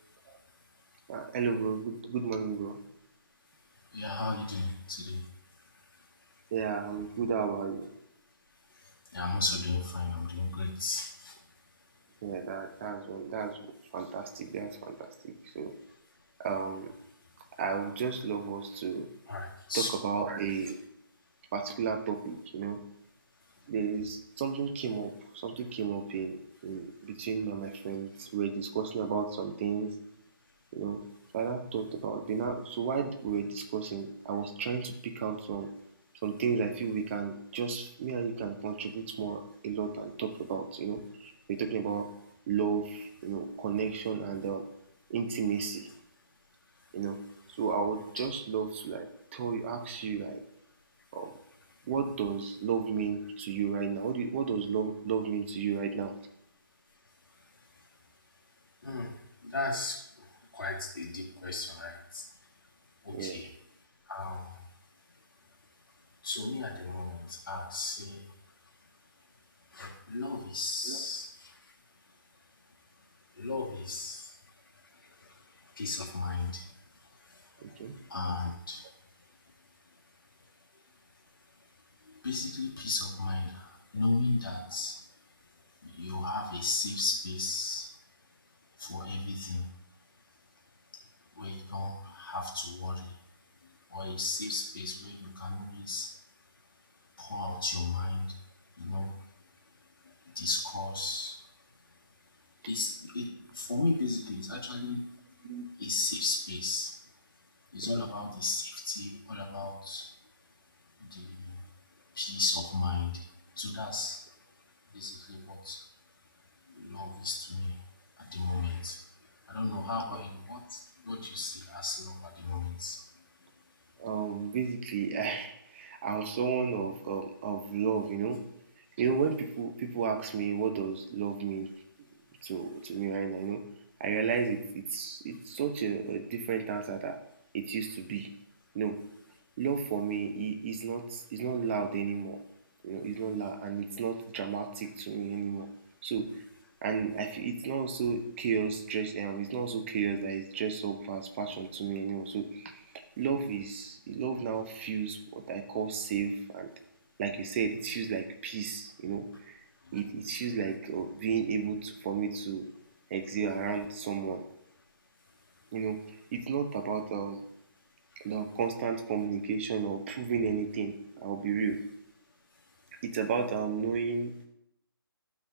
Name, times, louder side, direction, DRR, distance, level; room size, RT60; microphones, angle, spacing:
voice 1, 1.1-2.8 6.5-7.9 12.2-13.6 13.9-15.7 16.4-16.9 17.6-19.1 19.7-20.8 21.5-22.8 23.7-30.0 30.7-31.0 31.3-35.7 36.2-42.1 42.5-44.7 45.1-45.9 46.9-47.2 47.5-50.4 51.1-51.3 51.9-56.2 63.1-63.4 70.8-71.0 77.6-78.0 104.5-104.6 105.4-105.7 120.1-120.2 124.0-128.4 129.0-131.7 132.4-133.7 134.0-137.2 137.5-138.3 138.7-139.0 139.6-142.4 142.8-145.7 146.0-146.4 146.8-156.7 157.2-159.6 159.9-162.7 163.1-164.4 165.7-166.0 166.3-167.4 168.2-171.8 173.0-174.3, right 6 dB, 35° right, 5 dB, 1.0 m, -33 dB
voice 2, 3.9-5.3 8.7-11.4 19.3-19.9 20.6-20.7 48.2-48.3 58.8-62.2 63.0-63.5 64.1-64.7 66.2-68.3 69.7-71.6 73.3-74.4 74.9-76.7 77.1-78.9 82.0-85.0 85.8-87.9 88.8-89.7 91.4-93.2 93.9-96.1 97.2-98.4 98.8-99.2 100.0-101.4 102.6-105.1 105.8-106.9 107.7-110.1 111.0-111.7 112.1-113.3 113.6-114.2 114.9-115.8 116.7-117.8 118.2-119.0 119.5-123.0 159.8-160.0, left 3 dB, 70° left, -3 dB, 2.0 m, -35 dB
13.5 x 5.9 x 2.8 m, 0.80 s
figure-of-eight pair, 150°, 12 cm